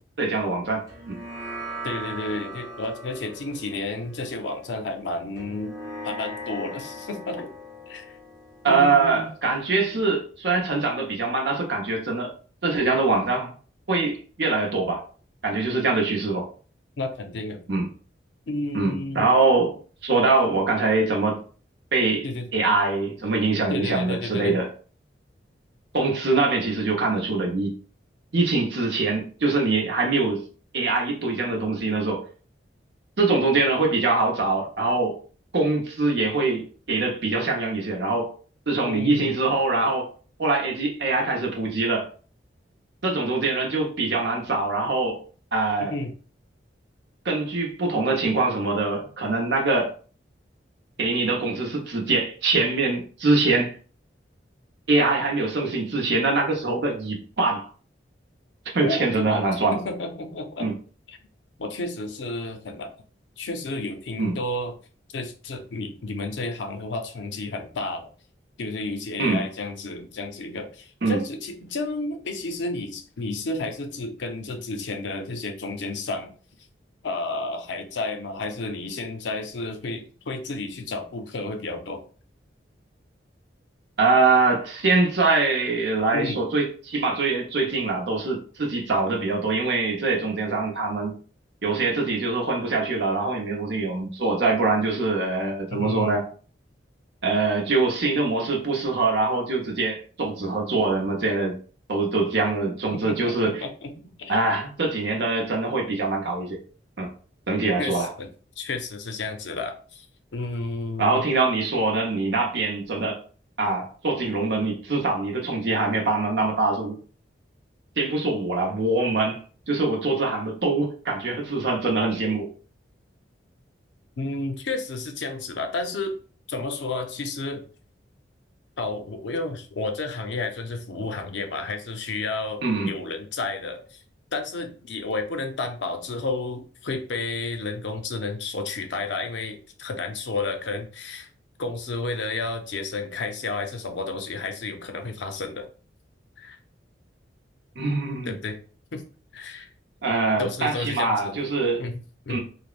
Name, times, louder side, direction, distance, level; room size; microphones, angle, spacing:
voice 1, 0.2-1.2 8.6-12.3 12.6-13.5 13.9-15.0 15.4-16.5 17.7-17.9 18.7-21.4 21.9-22.3 22.5-24.7 25.9-27.7 28.3-30.4 30.7-32.2 33.2-35.2 35.5-38.3 38.7-40.1 40.4-42.1 43.0-45.2 45.5-45.9 47.2-49.9 51.0-53.7 54.9-57.7 58.7-59.8 60.6-60.7 64.2-64.3 69.2-69.4 71.0-71.2 84.0-91.1 91.6-96.2 97.2-101.6 101.9-103.6 104.3-106.6 107.0-107.1 107.5-108.1 111.0-113.2 113.6-117.0 118.0-119.4 119.7-122.5 132.6-132.9 147.8-148.3 150.0-151.8 152.3-152.4, right 3 dB, 65° right, 0.7 m, -23 dB
sound 1, 0.9-9.6, equal, 20° right, 0.6 m, -39 dB
voice 2, 1.8-5.7 6.0-7.5 7.9-8.2 8.6-9.3 17.0-17.6 18.5-19.3 22.2-22.5 23.7-24.6 38.8-39.3 45.8-46.1 58.8-59.3 59.7-60.7 61.1-61.2 61.6-62.9 63.4-64.8 65.1-68.1 68.6-76.3 77.0-82.0 86.1-86.4 95.7-96.2 102.9-104.3 107.8-108.3 108.6-110.1 110.3-111.2 124.2-126.1 126.5-127.6 128.8-134.0 134.3-141.3 141.6-145.7 146.4-146.6 148.3-148.6 148.9-149.0 149.3-149.7 150.4-151.4 151.8-152.4, left 3 dB, 75° left, 0.5 m, -31 dB
3.3 x 2.0 x 2.4 m
head